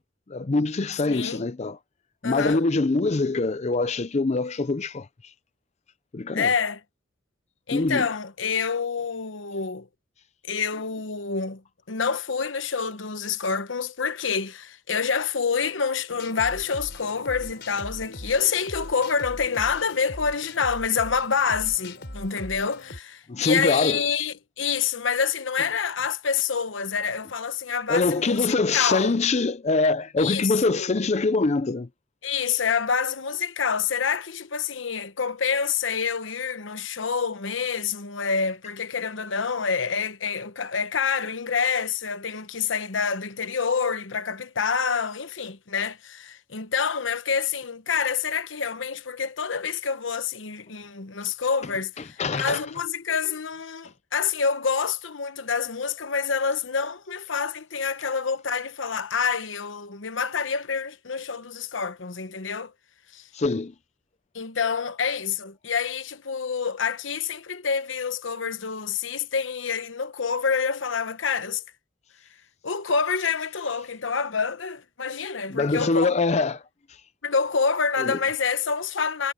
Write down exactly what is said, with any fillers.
é muito circense, né, e tal. Mas uhum. a nível de música, eu acho que o melhor show foi o Scorpions. É. Então, uhum. eu... Eu não fui no show dos Scorpions, porque eu já fui no, em vários shows covers e tal aqui. Eu sei que o cover não tem nada a ver com o original, mas é uma base, entendeu? Sim, e aí... Claro. Isso, mas assim, não era as pessoas, era, eu falo assim, a base musical. É o que musical. Você sente, é, é o que você sente naquele momento, né? Isso, é a base musical. Será que, tipo assim, compensa eu ir no show mesmo? É, porque, querendo ou não, é, é, é, é caro o ingresso, eu tenho que sair da, do interior, ir pra capital, enfim, né? Então, eu fiquei assim, cara, será que realmente? Porque toda vez que eu vou, assim, em, nos covers, as músicas não... Assim, eu gosto muito das músicas, mas elas não me fazem ter aquela vontade de falar, ai, eu me mataria pra ir no show dos Scorpions, entendeu? Sim. Então, é isso. E aí, tipo, aqui sempre teve os covers do System, e aí no cover eu falava, cara, os... o cover já é muito louco, então a banda, imagina, porque o cover, é. porque o cover nada mais é, são os fanáticos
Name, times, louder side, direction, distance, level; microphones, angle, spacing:
voice 1, 0.3-1.8 2.2-5.1 6.1-6.5 7.7-8.1 23.3-24.0 27.9-31.9 52.2-52.6 63.3-63.7 75.5-76.6 78.0-78.2, left 3 dB, 35° left, 0.5 m, -24 dB
voice 2, 1.1-1.4 2.2-2.6 6.3-6.8 7.7-9.9 10.4-11.6 11.9-29.2 30.2-30.9 32.2-62.7 63.1-63.3 64.3-71.6 72.6-76.1 77.2-79.3, left 6 dB, 90° left, 1.0 m, -27 dB
sound 1, 16.1-23.0, left 1 dB, 60° left, 4.8 m, -40 dB
head